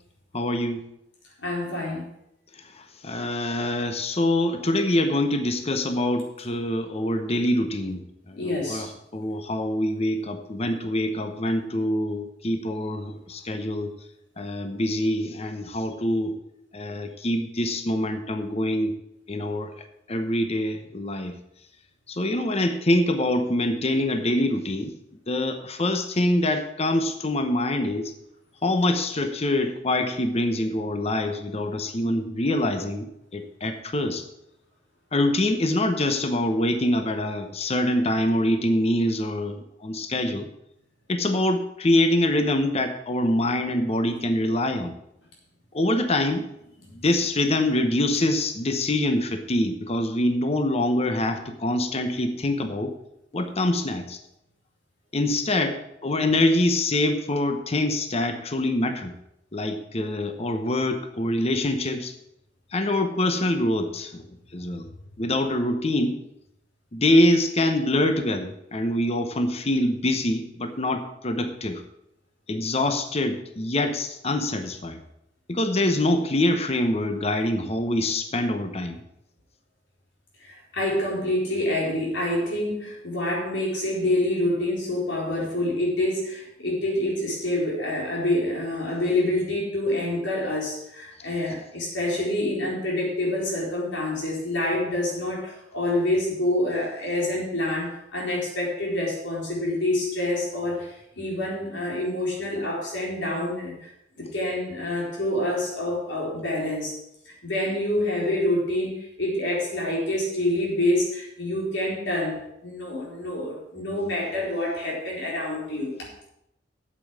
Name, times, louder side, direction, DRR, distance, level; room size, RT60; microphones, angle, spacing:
voice 1, 0.3-0.9 2.8-13.9 14.4-16.4 16.7-18.9 19.3-19.7 20.1-21.4 22.1-24.9 25.3-28.1 28.6-34.2 35.1-40.5 41.1-44.9 45.7-46.4 46.9-52.9 53.3-54.2 55.1-59.1 59.5-62.1 62.7-64.2 64.5-64.9 65.2-66.2 66.9-71.8 72.5-75.0 75.5-79.0, left 1 dB, 35° left, 7 dB, 0.9 m, -25 dB
voice 2, 1.4-2.1 8.4-8.9 80.4-100.9 101.2-103.9 104.2-106.9 107.4-116.3, left 1 dB, 85° left, -3 dB, 4.3 m, -27 dB
8.4 x 7.5 x 7.4 m, 0.80 s
head